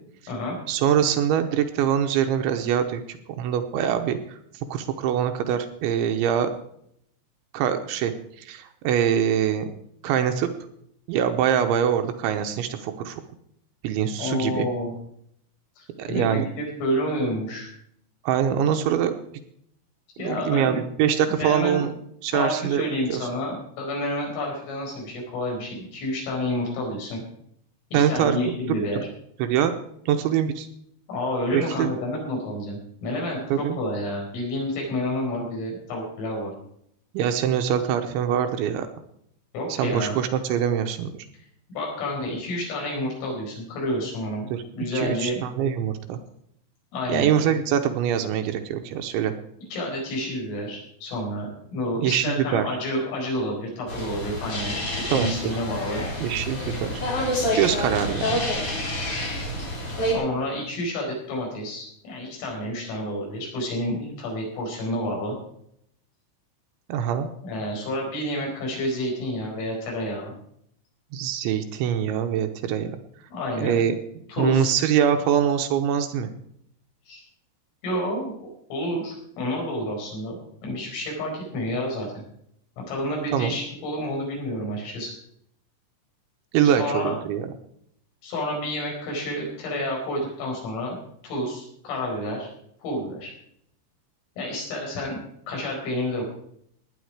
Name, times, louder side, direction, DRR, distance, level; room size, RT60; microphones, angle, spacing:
voice 1, 0.7-4.2 4.7-6.5 7.5-8.1 8.4-9.7 10.0-10.5 11.1-13.2 13.8-14.7 16.0-16.5 18.2-19.1 20.2-21.9 22.2-22.8 23.1-23.3 27.9-28.5 28.9-29.0 29.4-29.7 30.1-30.7 31.5-31.9 33.5-33.8 37.1-38.9 39.7-41.1 44.5-44.6 44.9-46.2 47.1-49.3 52.0-52.6 55.1-55.6 56.2-56.9 57.6-58.5 66.9-67.3 71.1-72.9 73.6-74.0 74.4-76.3 83.3-83.6 86.5-87.5, right 9 dB, 80° right, 7 dB, 3.0 m, -24 dB
voice 2, 14.2-15.0 15.8-17.7 20.1-20.8 21.4-21.8 22.3-27.2 27.9-29.0 31.1-36.5 39.5-40.2 41.7-44.5 44.7-45.4 46.9-47.3 49.7-56.0 60.0-65.4 67.4-70.3 73.3-73.8 74.3-74.7 77.1-77.2 77.8-78.3 78.7-82.2 82.8-85.1 86.6-87.2 88.2-91.0 91.2-92.5 92.8-93.3 94.4-96.3, left 1 dB, 90° left, -1 dB, 7.4 m, -29 dB
sound 1, 53.9-60.1, left 1 dB, 30° left, 3.8 m, -28 dB
18.5 x 9.6 x 4.8 m, 0.71 s
omnidirectional pair, 5.7 m